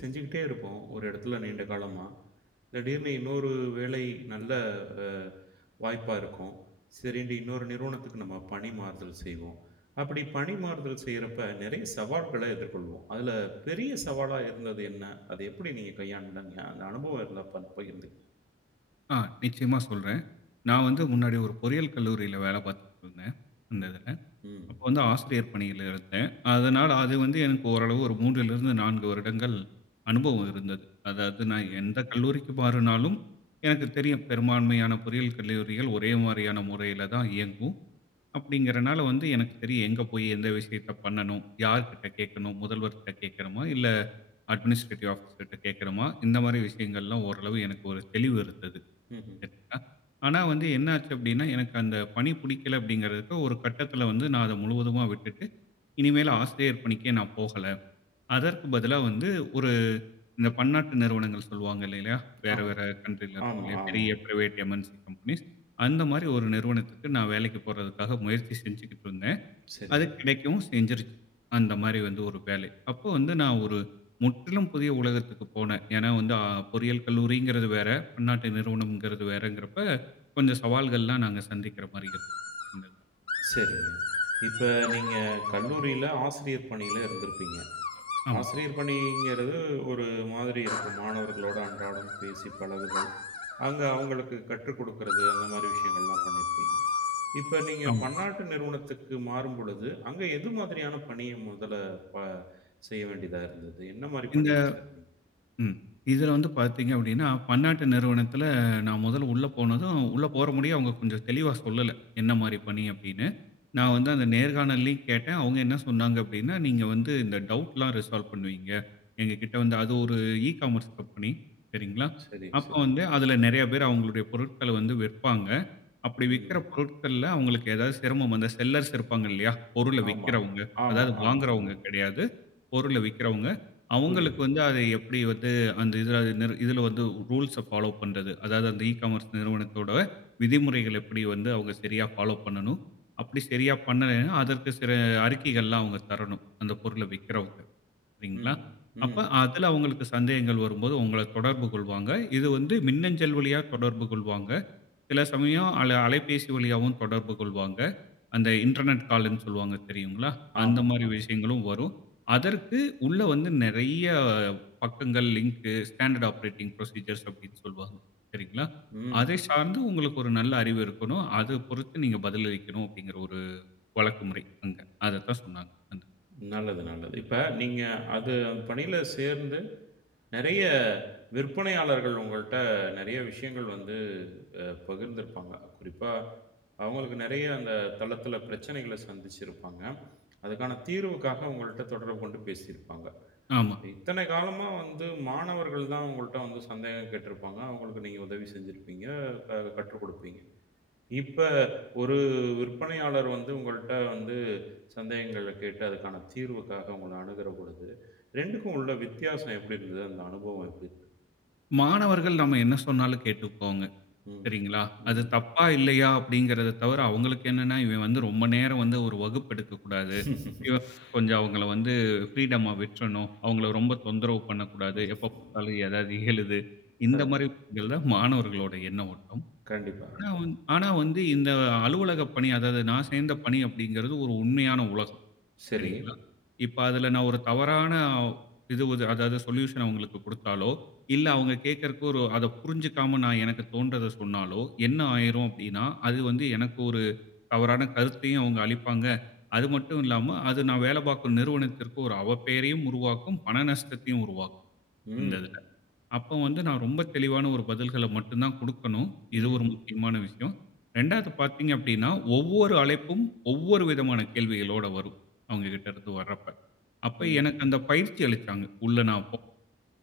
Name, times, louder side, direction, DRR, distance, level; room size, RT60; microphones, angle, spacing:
voice 1, 0.0-2.1 2.7-5.3 5.8-6.5 6.9-9.6 10.0-18.1 23.8-23.9 24.4-24.7 31.6-31.8 49.1-49.4 62.5-62.7 63.4-64.1 69.7-70.1 83.4-84.0 84.4-87.6 88.3-93.1 93.6-96.8 97.3-102.4 102.9-104.5 113.7-114.0 122.3-122.5 122.8-122.9 126.2-126.5 130.0-130.4 130.8-131.7 134.1-134.4 148.3-148.6 148.9-149.2 160.5-161.1 168.9-169.3 176.3-179.7 180.3-181.0 181.3-186.2 186.8-190.0 190.4-193.1 193.8-200.4 201.1-201.7 201.9-204.6 205.0-207.9 208.3-210.9 214.3-214.5 215.0-215.3 220.1-220.5 224.9-225.0 227.1-227.3 229.7-230.2 235.6-236.0 255.0-255.4 259.3-259.7 267.2-267.4, right 2 dB, 60° right, 6 dB, 1.5 m, -33 dB
voice 2, 19.1-20.2 20.6-22.7 23.0-23.3 23.7-24.2 24.8-29.7 30.1-33.2 33.6-37.7 38.3-41.9 42.2-42.9 43.2-44.1 44.5-45.2 45.6-48.7 49.7-49.8 50.2-55.2 56.0-57.8 58.3-60.0 60.4-65.4 65.8-68.8 69.0-69.4 69.9-71.0 71.5-73.9 74.2-75.2 75.6-80.0 80.4-82.2 82.7-82.9 88.3-88.5 97.9-98.0 104.3-104.8 105.6-105.8 106.1-113.3 113.7-118.8 119.2-120.8 121.2-121.4 121.7-122.1 122.5-125.7 126.0-132.3 132.7-133.6 133.9-140.1 140.4-142.8 143.2-147.5 148.2-148.6 149.0-154.6 155.1-157.9 158.3-161.9 162.3-167.3 167.6-168.0 168.3-168.7 169.1-173.6 174.0-174.8 175.0-176.0 193.5-193.8 211.7-213.9 214.4-220.3 220.6-226.6 227.0-229.4 230.2-235.1 235.8-236.1 236.6-238.4 238.7-240.8 241.1-247.2 247.5-249.2 249.5-254.5 255.2-255.5 256.1-260.5 260.9-265.1 265.5-266.4 267.0-269.4, left 4 dB, 65° left, 15 dB, 0.5 m, -27 dB
sound 1, 82.1-82.7 83.3-86.1 86.8-89.4 90.6-94.1 95.1-98.2, left 5 dB, 30° left, 0.9 m, -33 dB
20.0 x 16.0 x 4.4 m, 0.75 s
head